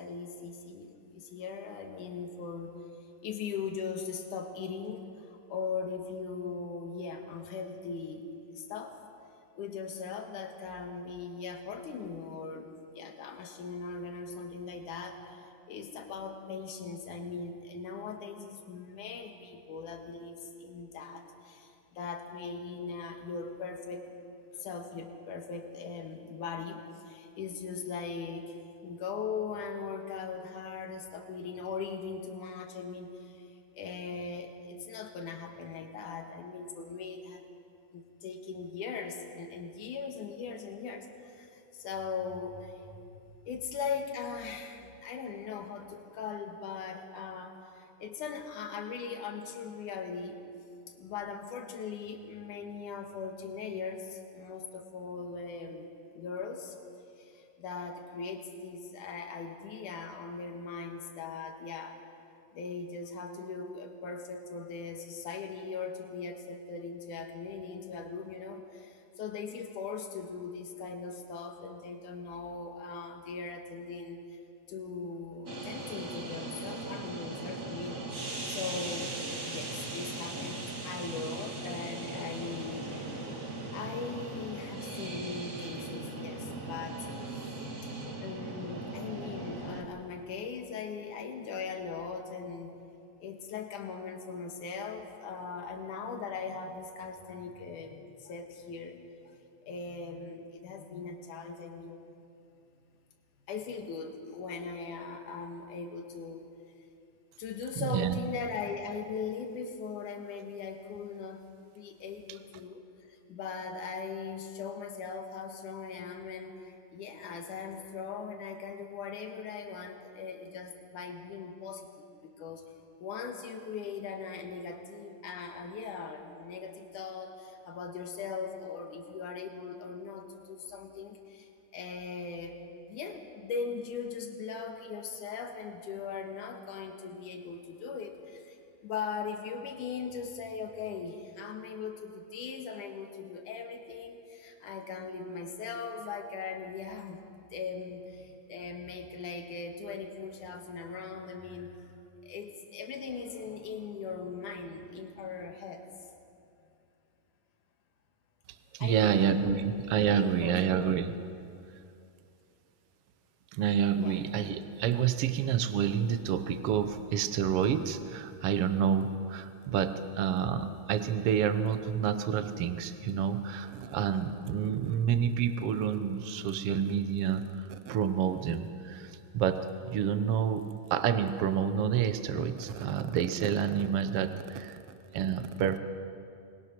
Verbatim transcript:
It's easy easier. I mean, for if you just stop eating, or if you, yeah, unhealthy stuff with yourself that can be, yeah, hurting you, or yeah, damaging an organ or something like that. It's about patience. I mean, and nowadays it's many people that believes in that, that creating uh, your perfect self, your perfect um, body is just like go and work out hard, stop eating or eating too much. I mean, uh, it's not gonna happen like that. I mean, for me, it had taken years and, and years and years and years. So it's like uh, I don't know how to call, but uh, it's an a really untrue reality. But unfortunately, many of our teenagers, most of all um, girls, that creates this uh, idea on their minds that, yeah, they just have to look uh, perfect for the society or to be accepted into a community, into a group, you know. So they feel forced to do this kind of stuff, and they don't know uh, they are attending to attempting to themselves, harming themselves. I mean, so yes, this happens a lot, and I I have seen many cases, yes, but um, I mean, on, on my case, I, I enjoy a lot, and it's like a moment for myself. Uh, and now that I have this calisthenic uh, set here, um, it has been a challenge. I mean, I feel good when I uh, am able to to do Yeah. something that I, I believe before and maybe I could not be able to, but I show myself how strong I am, and yes, I am strong and I can do whatever I want uh, just by being positive. Because once you create a, a negative, uh, uh, yeah, negative thought about yourself, or if you are able or not to do something, uh, yeah, then you just block yourself and you are not going to be able to do it. But if you begin to say, okay, I'm able to do this, I'm able to do everything, I can live myself, I can, yeah, um, um, make like uh, twenty push-ups in a round. I mean, it's everything is in, in your mind, in our heads. I Yeah, I mean, agree. I I agree. I hope. agree. I Yeah. agree. I, I was thinking as well in the topic of steroids. I don't know, but uh, I think they are not natural things, you know. And m- many people on social media promote them, but you don't know. I I mean, promote not the steroids. Uh, they sell an image that uh,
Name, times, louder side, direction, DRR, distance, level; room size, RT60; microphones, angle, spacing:
voice 1, 0.0-2.8 3.2-8.2 8.5-9.0 9.6-12.7 12.9-24.2 24.5-28.6 28.8-37.4 37.9-50.4 51.0-56.8 57.2-62.0 62.5-74.4 74.7-78.0 78.5-79.2 79.4-83.2 83.7-87.1 88.2-92.8 93.2-102.2 103.5-106.5 107.4-111.4 111.7-112.8 113.1-122.7 123.0-132.6 132.9-138.6 138.8-147.2 147.5-151.9 152.2-156.1 158.8-159.4 159.9-160.9 163.9-164.2, left 5 dB, 75° left, 4 dB, 3.0 m, -40 dB
sound 1, 75.5-89.8, right 2 dB, 30° right, 2.0 m, -39 dB
voice 2, 107.8-108.2 158.7-161.1 163.5-184.8 185.1-185.8, right 8 dB, 65° right, 10 dB, 1.5 m, -29 dB
25.0 x 20.5 x 6.1 m, 2.5 s
omnidirectional pair, 3.6 m